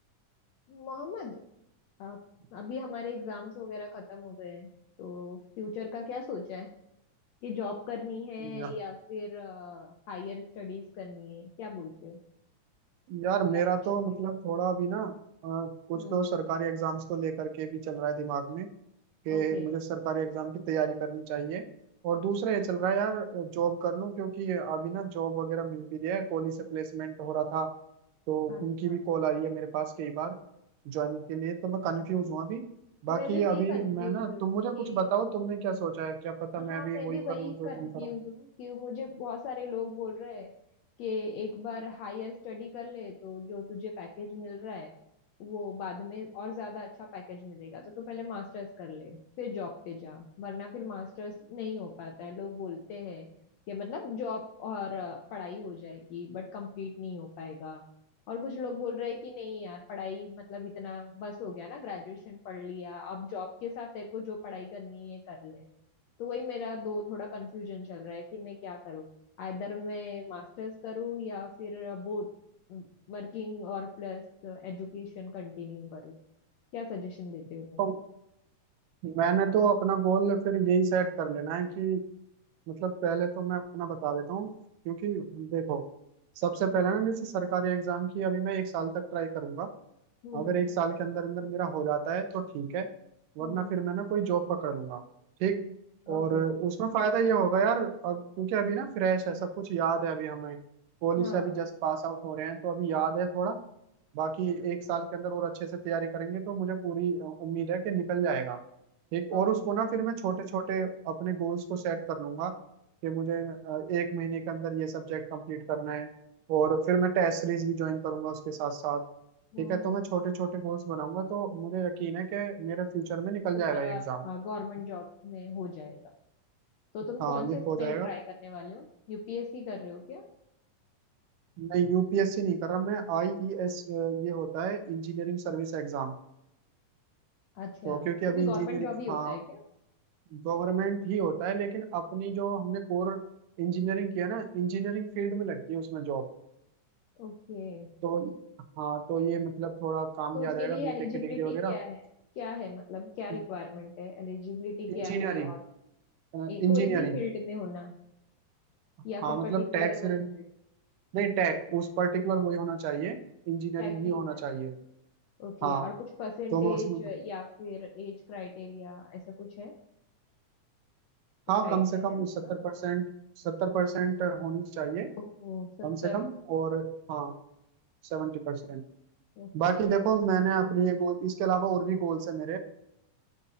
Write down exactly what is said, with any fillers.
मोहम्मद, अब अभी हमारे एग्जाम्स वगैरह खत्म हो गए हैं, तो फ्यूचर का क्या सोचा है? कि जॉब करनी है या, या फिर हायर स्टडीज करनी है, क्या बोलते हो? यार मेरा तो मतलब थोड़ा भी ना अ, कुछ तो हम्म। सरकारी एग्जाम्स को लेकर के भी चल रहा है दिमाग में ओके। कि मुझे सरकारी एग्जाम की तैयारी करनी चाहिए। और दूसरा ये चल रहा है यार, जॉब कर लूं, क्योंकि अभी ना जॉब वगैरह मिल भी रही है, कॉलेज से प्लेसमेंट हो रहा था, तो उनकी अच्छा। भी कॉल आई है मेरे पास कई बार ज्वाइनिंग के लिए। तो मैं कंफ्यूज हूँ अभी। मैं बाकी भी अभी मैं ना, कंफ्यूज हूँ तुम मुझे कुछ कि बताओ, तुमने क्या सोचा है? क्या पता मैं हाँ, भी मैं भी वही कर वही लूँ जो तुम करो। कंफ्यूज हूँ कि मुझे बहुत सारे लोग बोल रहे हैं कि एक बार हायर स्टडी कर ले तो जो तुझे पैकेज मिल रहा है वो बाद में और ज्यादा अच्छा पैकेज मिलेगा, तो तू पहले मास्टर्स कर ले फिर जॉब पे जा, वरना फिर मास्टर्स नहीं हो पाता है। लोग बोलते हैं कि मतलब जॉब और अ, पढ़ाई हो जाएगी बट कंप्लीट नहीं हो पाएगा। और कुछ लोग बोल रहे हैं कि नहीं यार, पढ़ाई मतलब इतना बस हो गया ना, ग्रेजुएशन पढ़ लिया, अब जॉब के साथ तेरे को जो पढ़ाई करनी है कर ले। तो वही मेरा दो थोड़ा कंफ्यूजन चल रहा है कि मैं क्या करूँ। आइदर मैं मास्टर्स करूँ या फिर बोथ वर्किंग और प्लस एजुकेशन कंटिन्यू करूँ। क्या सजेशन देते हो तुम? तो मैंने तो अपना गोल फिर यही सेट कर लेना है कि मतलब पहले तो मैं अपना बता देता हूँ, क्योंकि देखो, सबसे पहले ना जैसे सरकारी एग्जाम की अभी मैं एक साल तक ट्राई करूंगा। अगर हम्म। एक साल के अंदर अंदर मेरा हो जाता है तो ठीक है, वरना हम्म। फिर मैं ना कोई जॉब पकड़ लूंगा। ठीक। और ओके। उसमें फायदा ये होगा यार, अब क्योंकि अभी ना फ्रेश है, सब कुछ याद है अभी हमें, कॉलेज से अभी हाँ। जस्ट पास आउट हो रहे हैं, तो अभी याद है थोड़ा। बाकी एक साल के अंदर और अच्छे से तैयारी करेंगे तो मुझे पूरी उम्मीद है कि निकल जाएगा। ठीक। और उसको ना फिर मैं छोटे छोटे अपने गोल्स को सेट कर लूंगा कि मुझे अ, एक महीने के अंदर ये सब्जेक्ट कंप्लीट करना है। और फिर मैं टेस्ट सीरीज भी ज्वाइन करूंगा उसके साथ साथ। ठीक है, तो मैं हम्म। छोटे छोटे गोल्स बनाऊंगा, तो मुझे यकीन है कि मेरे फ्यूचर में निकल जाएगा ये एग्जाम। तुम्हारा गवर्नमेंट जॉब में हो जाएगा। तो तुम हाँ, कौन ये से हो पे जाएगा। ट्राई करने वाले हो? यूपीएससी कर रहे हो क्या? नहीं, यूपीएससी नहीं कर रहा मैं, आईईएस, ये होता है इंजीनियरिंग सर्विस एग्जाम। अच्छा, तो क्योंकि वो भी अभी गवर्नमेंट जॉब इंजीनियरिंग, ही होता है हाँ, क्या? गवर्नमेंट ही होता है, लेकिन अपनी जो हमने कोर इंजीनियरिंग किया ना, इंजीनियरिंग फील्ड में लगती है उसमें जॉब। ओके। तो हाँ, तो ये मतलब थोड़ा काम तो भी आ उसके जाएगा, लिए बीटेक की डिग्री एलिजिबिलिटी क्या वगैरह। है? क्या है मतलब क्या रिक्वायरमेंट है, एलिजिबिलिटी क्या है? इंजीनियरिंग, और एक कोई भी इंजीनियरिंग। फील्ड में होना या हाँ, फिर मतलब पर्टिकुलर टैक्स, कोई? नहीं टैग उस पर्टिकुलर वही होना चाहिए, टैग इंजीनियरिंग ही फील्ड होना में। चाहिए। ओके, और कुछ हाँ, तो मैं परसेंटेज उसमें, या फिर एज क्राइटेरिया ऐसा कुछ है? हाँ, कम से कम क्राइटेरिया? सत्तर परसेंट सत्तर परसेंट होनी चाहिए, ओहो, कम से कम। सत्तर? और हाँ, सेवेंटी परसेंट। ओके। बाकी देखो, मैंने अपनी ये गोल, इसके अलावा और भी गोल्स है मेरे।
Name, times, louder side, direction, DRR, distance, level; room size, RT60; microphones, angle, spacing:
voice 1, 0.7-1.4 2.0-2.2 2.5-4.7 5.0-6.7 7.4-12.2 13.5-13.6 14.1-14.2 15.9-16.3 19.3-19.7 28.5-29.0 33.1-34.5 34.7-35.0 36.5-40.5 41.0-44.9 45.4-53.3 53.7-57.8 58.3-65.6 66.2-69.1 69.4-72.3 72.7-76.2 76.7-77.8 90.2-90.7 93.4-93.7 96.1-96.4 101.2-101.5 109.3-109.7 119.5-119.9 123.5-126.1 126.9-130.2 137.5-139.6 147.2-147.9 150.3-152.0 152.4-155.6 156.5-157.9 159.0-160.4 163.8-164.4 165.4-169.7 171.5-172.6 175.2-176.3 179.4-179.9, left 5 dB, 80° left, 2 dB, 1.5 m, -38 dB
voice 2, 13.1-15.1 15.4-18.7 19.3-21.6 22.0-27.7 28.3-30.4 30.9-32.7 33.0-38.1 77.8-78.0 79.0-82.0 82.7-84.5 84.9-85.8 86.4-89.7 90.3-92.9 93.4-95.0 95.4-95.8 96.1-100.6 101.0-103.6 104.1-108.6 109.1-112.6 113.0-116.1 116.5-119.1 119.6-124.2 127.2-128.1 131.6-136.2 137.9-139.4 140.3-143.3 143.6-146.3 148.0-148.4 148.8-151.8 154.9-155.5 156.3-157.2 159.2-160.3 161.1-163.2 163.5-164.8 165.6-165.9 166.5-167.0 171.5-173.1 173.4-175.1 175.8-177.4 178.1-178.8 179.5-182.6, right 7 dB, 90° right, 7 dB, 2.3 m, -30 dB
8.6 x 4.0 x 4.1 m, 0.79 s
omnidirectional pair, 3.8 m